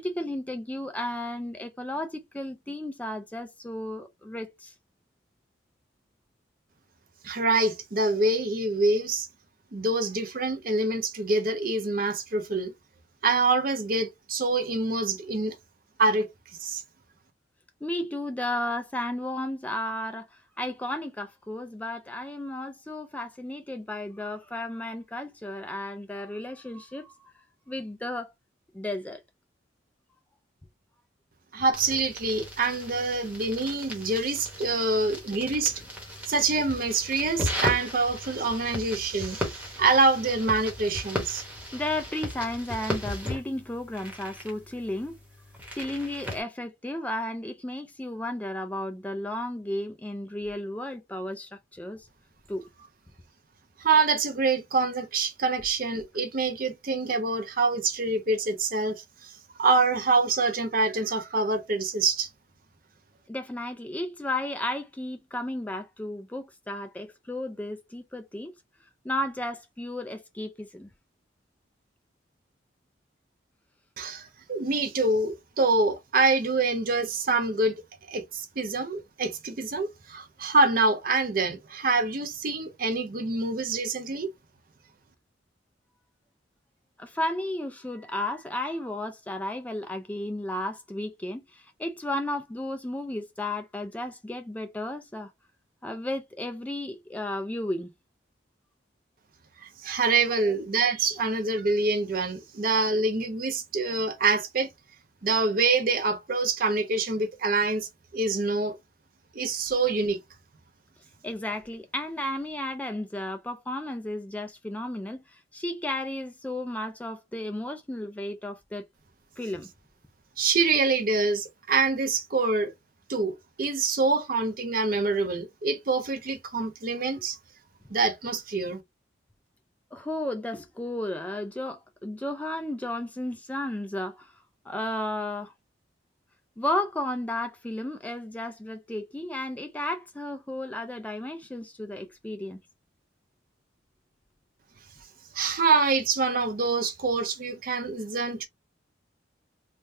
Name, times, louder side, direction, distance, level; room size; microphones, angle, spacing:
voice 1, 0.0-4.7 17.8-27.1 27.7-28.3 28.7-29.2 34.9-35.1 41.7-45.2 45.7-52.1 52.5-52.7 63.3-68.5 69.0-70.9 87.0-95.3 95.8-97.9 100.4-100.5 111.2-118.9 119.4-119.7 129.9-134.3 134.7-135.5 136.6-142.6, left 1 dB, 10° left, 0.3 m, -33 dB
voice 2, 7.2-9.3 9.7-12.7 13.2-15.5 16.0-16.3 16.6-16.8 31.5-35.7 36.3-41.4 53.8-58.9 59.2-59.3 59.6-62.3 74.0-77.8 78.1-84.3 99.6-104.7 105.2-108.8 109.3-110.2 120.4-122.7 123.1-127.4 127.9-128.8 145.3-148.5, right 3 dB, 45° right, 0.6 m, -25 dB
sound 1, 31.7-46.4, left 1 dB, 5° right, 0.9 m, -36 dB
3.3 x 2.2 x 2.6 m
head